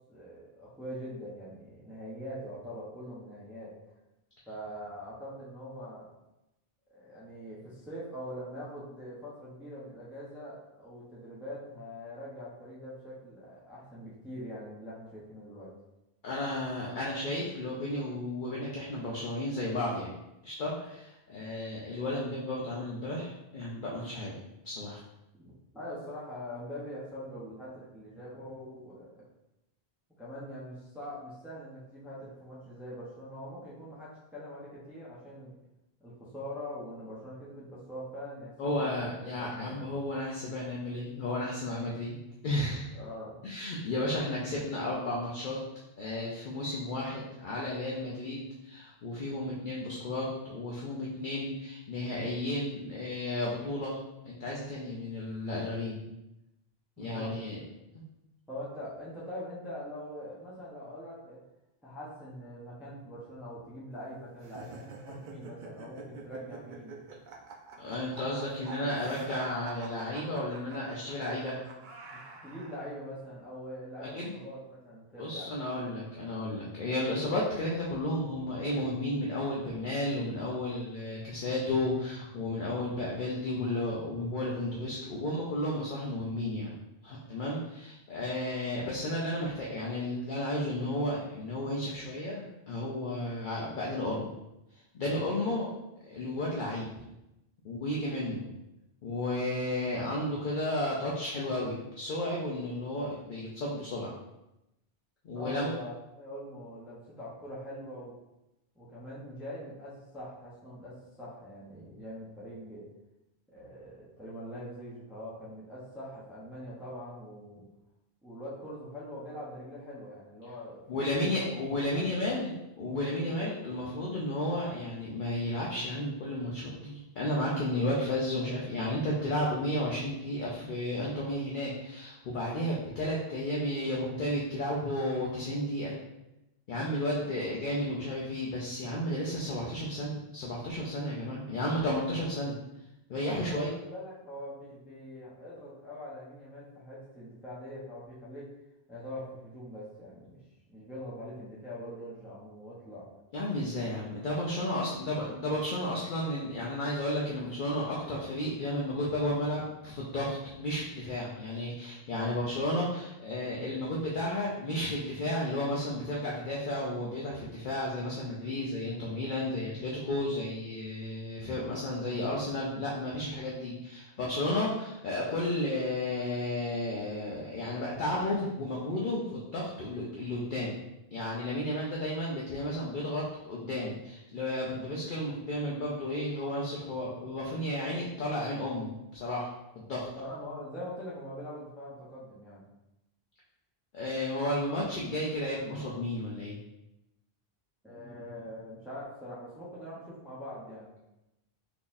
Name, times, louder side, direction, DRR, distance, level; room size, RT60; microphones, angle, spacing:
voice 1, 0.1-3.9 4.5-6.1 6.9-15.7 25.4-29.2 30.2-35.6 36.0-40.0 42.9-43.4 57.0-57.8 58.5-61.4 61.8-67.0 71.4-71.7 72.1-75.5 99.9-100.2 105.3-108.1 108.8-112.9 113.5-117.6 118.2-121.5 121.9-122.4 137.2-137.3 143.3-148.5 148.9-150.4 150.7-153.1 153.7-154.4 190.1-192.6 197.8-200.9, equal, ahead, -8 dB, 0.7 m, -43 dB
voice 2, 16.2-20.1 20.4-24.3 24.6-25.0 38.6-42.2 42.4-42.9 43.4-45.6 46.0-54.0 54.2-56.1 57.0-57.6 67.8-71.6 74.0-74.3 75.2-86.7 87.0-94.3 94.9-95.7 96.1-96.9 97.6-98.5 99.0-104.1 105.2-105.7 120.9-136.0 136.7-142.6 143.1-143.8 153.3-180.7 181.1-189.5 189.8-190.1 193.9-196.6, left 1 dB, 60° left, -4 dB, 0.7 m, -33 dB
sound 1, 64.4-72.9, right 3 dB, 60° right, 0.6 m, -46 dB
3.8 x 2.9 x 2.5 m, 0.92 s
omnidirectional pair, 1.0 m